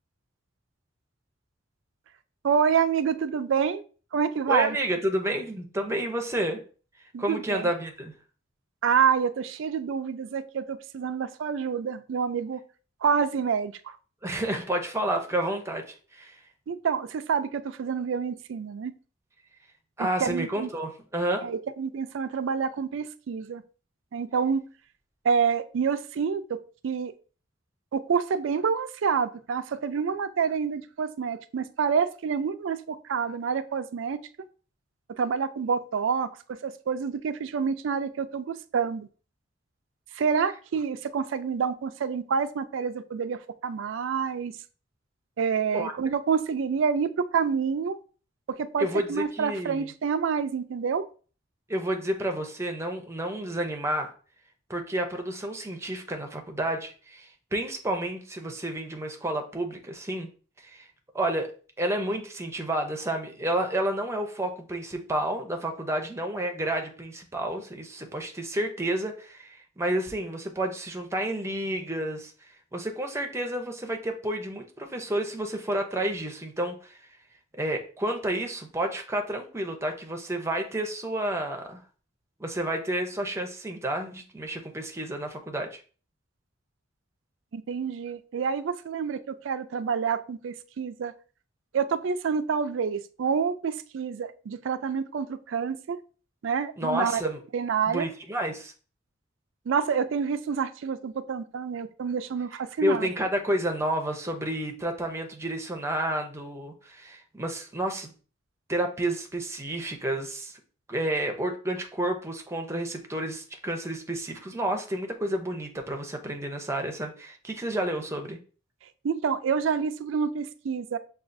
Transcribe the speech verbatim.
Oi, amigo, tudo bem? Como é que Oi, vai? amiga, tudo bem? Tô bem, e você? Como Tudo que anda a bem. vida? Ai, eu tô cheia de dúvidas aqui, eu tô precisando da sua ajuda, meu amigo quase médico. Pode falar, fica à vontade. Então, você sabe que eu tô fazendo biomedicina, né? E Ah, que a você me minha, contou. Aham. é, que a minha intenção é trabalhar com pesquisa, né? Então, é, e eu sinto que o curso é bem balanceado, tá? Só teve uma matéria ainda de cosmético, mas parece que ele é muito mais focado na área cosmética, para trabalhar com botox, com essas coisas, do que efetivamente na área que eu estou buscando. Será que você consegue me dar um conselho em quais matérias eu poderia focar mais? É, como é que eu conseguiria ir para o caminho? Porque Eu pode ser vou que dizer mais para frente que tenha mais, entendeu? eu vou dizer para você não não desanimar, porque a produção científica na faculdade, principalmente se você vem de uma escola pública, assim, olha, ela é muito incentivada, sabe? Ela, ela não é o foco principal da faculdade, não é grade principal, isso você pode ter certeza. Mas assim, você pode se juntar em ligas. Você com certeza você vai ter apoio de muitos professores se você for atrás disso. Então, é, quanto a isso, pode ficar tranquilo, tá? Que você vai ter sua, você vai ter sua chance, sim, tá? De mexer com pesquisa na faculdade. Entendi. E aí você lembra que eu quero trabalhar com pesquisa? Eu estou pensando, talvez, ou pesquisa de tratamento contra o câncer, né, numa área Nossa, veterinária. bonito demais. Nossa, eu tenho visto uns artigos do Butantan, né, que estão me deixando Meu, tem fascinada. cada coisa nova sobre tratamento direcionado, mas, nossa, terapias específicas, é, or- anticorpos contra receptores de câncer específicos. Nossa, tem muita coisa bonita para você aprender nessa área, sabe? O que que você já leu sobre? Então, eu já li sobre uma pesquisa.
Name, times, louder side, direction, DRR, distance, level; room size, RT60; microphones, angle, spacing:
voice 1, 2.4-3.8 4.1-4.8 7.1-7.7 8.8-12.6 13.0-14.0 16.7-18.9 20.2-20.7 21.4-23.6 24.1-24.7 25.2-26.6 26.8-27.1 27.9-34.2 35.2-36.3 36.6-39.1 40.1-44.5 45.4-48.0 48.5-51.1 87.5-91.1 91.7-96.0 96.4-97.2 97.5-98.1 99.7-103.1 119.0-121.0, right 6 dB, 70° right, 11 dB, 0.4 m, -27 dB
voice 2, 4.5-6.6 7.2-8.1 14.2-16.4 20.0-21.5 45.7-45.9 48.8-49.9 51.7-54.1 54.7-60.3 60.6-60.9 61.1-61.5 61.8-72.3 72.7-77.0 77.6-81.8 82.4-85.8 96.8-97.4 97.9-98.7 102.8-108.1 108.7-110.6 110.9-118.4, right 1 dB, 15° right, 4 dB, 0.6 m, -30 dB
6.9 x 2.4 x 2.6 m, 0.39 s
head